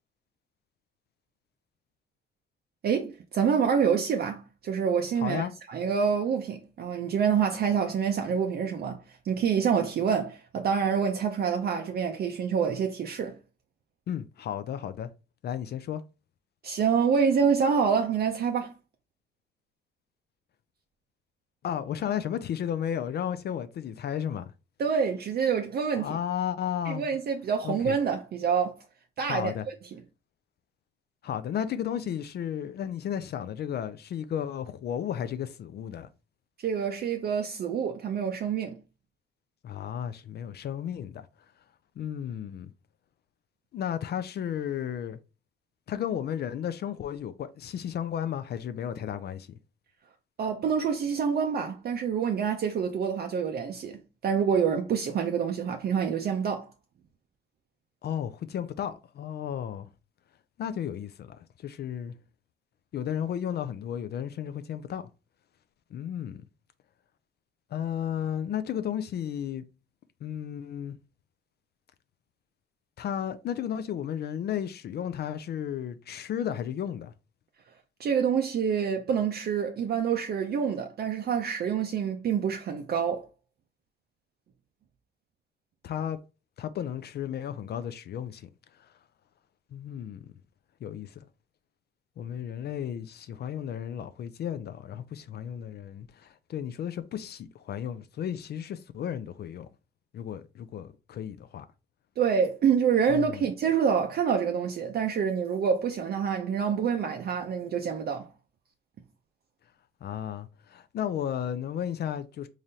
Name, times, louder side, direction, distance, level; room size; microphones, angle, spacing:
voice 1, 2.8-13.4 16.6-18.7 24.8-26.1 26.9-28.8 29.2-29.7 36.6-38.8 50.4-56.7 78.0-83.3 102.2-108.3, right 7 dB, 55° right, 0.5 m, -27 dB
voice 2, 5.2-5.5 14.1-15.1 15.4-16.0 21.6-24.5 25.9-27.0 27.6-28.0 29.2-29.7 31.2-36.1 39.6-41.3 42.0-42.7 43.7-45.2 45.9-49.6 58.0-59.9 60.6-62.2 62.9-65.1 65.9-66.4 67.7-69.7 70.2-71.0 73.0-77.1 85.8-86.2 86.6-88.5 88.7-88.9 89.7-90.3 90.8-91.3 92.2-99.7 100.1-101.7 103.1-103.5 110.0-112.5, left 9 dB, 55° left, 0.4 m, -33 dB
3.8 x 3.1 x 2.7 m
cardioid pair, 90°, 20 cm